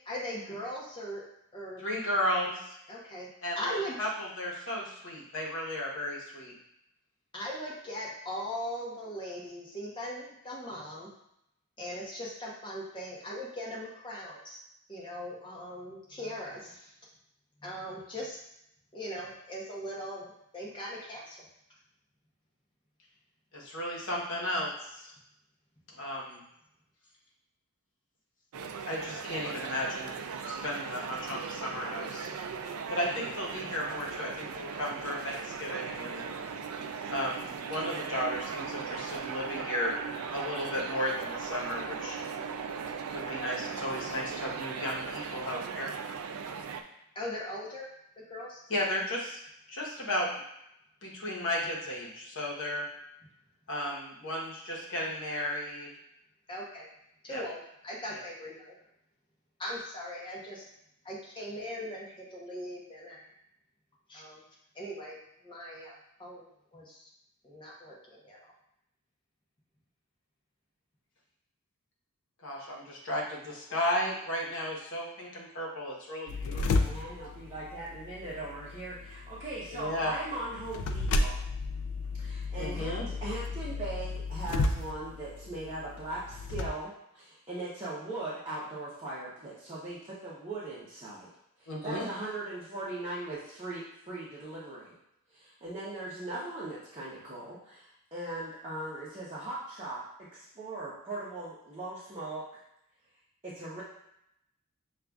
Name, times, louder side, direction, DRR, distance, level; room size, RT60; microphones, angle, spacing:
voice 1, 0.1-1.2 1.5-1.8 2.9-3.3 3.6-4.0 7.3-11.1 11.8-14.6 14.9-16.9 17.6-18.4 18.9-21.4 47.1-47.9 48.3-48.6 56.5-56.9 57.2-58.8 59.6-60.6 61.0-63.2 64.1-64.4 64.7-65.2 65.4-66.5 66.7-67.0 67.4-68.5, equal, 20° left, -5 dB, 0.8 m, -39 dB
voice 2, 1.8-2.8 3.4-6.5 23.5-25.1 25.9-26.4 28.9-30.1 30.4-32.3 32.9-36.2 37.1-39.9 40.3-42.2 43.1-45.9 48.7-49.4 49.7-50.3 51.0-52.8 53.7-55.9 57.3-57.4 72.4-76.8 79.7-80.1 82.6-83.0 91.7-92.1, left 1 dB, 60° left, -3 dB, 1.0 m, -34 dB
sound 1, 28.5-46.8, right 6 dB, 80° right, 0.3 m, -38 dB
sound 2, 76.3-86.7, left 3 dB, 85° left, 0.4 m, -34 dB
voice 3, 76.5-81.4 82.2-91.3 91.6-94.9 95.3-100.0 100.3-102.6 103.4-103.8, right 2 dB, 25° right, -9 dB, 0.8 m, -39 dB
6.4 x 2.4 x 2.3 m, 0.80 s
head